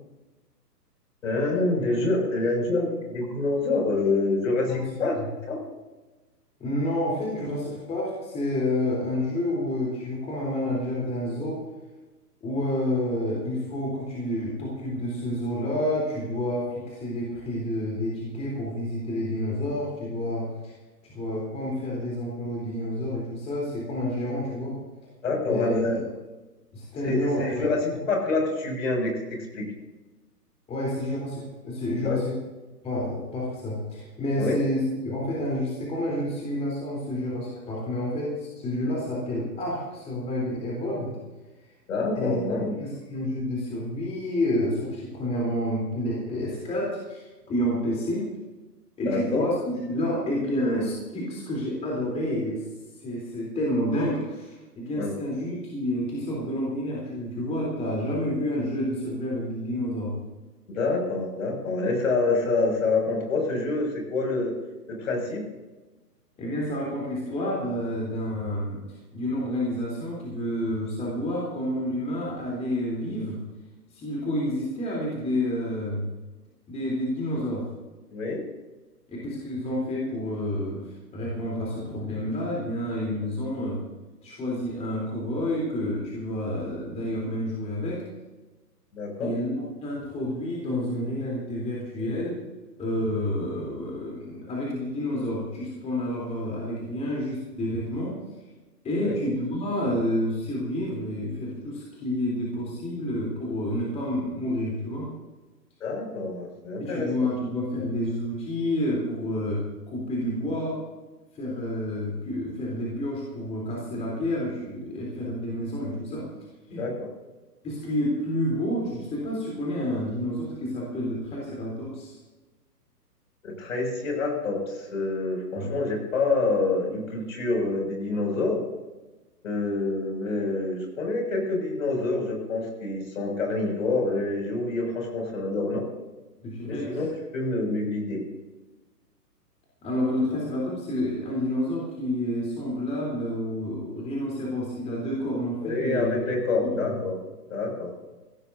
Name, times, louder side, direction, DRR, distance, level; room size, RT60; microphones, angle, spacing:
voice 1, 1.2-5.2 5.5-5.6 25.2-26.0 27.0-29.7 32.0-32.2 34.4-34.6 41.9-42.8 49.0-49.5 55.0-55.1 60.7-64.5 64.9-65.4 78.1-78.4 88.9-89.3 98.9-99.2 105.8-107.1 116.8-117.1 123.4-128.6 129.4-135.8 136.7-138.2 145.6-147.2 147.5-148.1, left 3 dB, 50° left, 1 dB, 6.4 m, -27 dB
voice 2, 6.6-11.6 12.4-20.7 21.0-24.8 25.5-25.8 26.7-27.7 30.7-32.3 32.8-41.1 42.2-48.2 49.0-52.6 53.0-60.2 66.4-68.8 69.1-73.4 73.9-76.1 76.7-77.7 79.1-80.8 81.1-83.8 84.2-88.1 89.2-92.4 92.8-98.2 98.8-105.1 106.8-110.8 111.4-116.2 116.7-116.8 117.6-122.2 125.6-125.7 136.4-136.9 139.8-146.1 146.6-147.0, left 1 dB, 15° left, -4 dB, 3.5 m, -29 dB
22.5 x 16.0 x 2.7 m, 1.2 s
figure-of-eight pair, 130°, 49 cm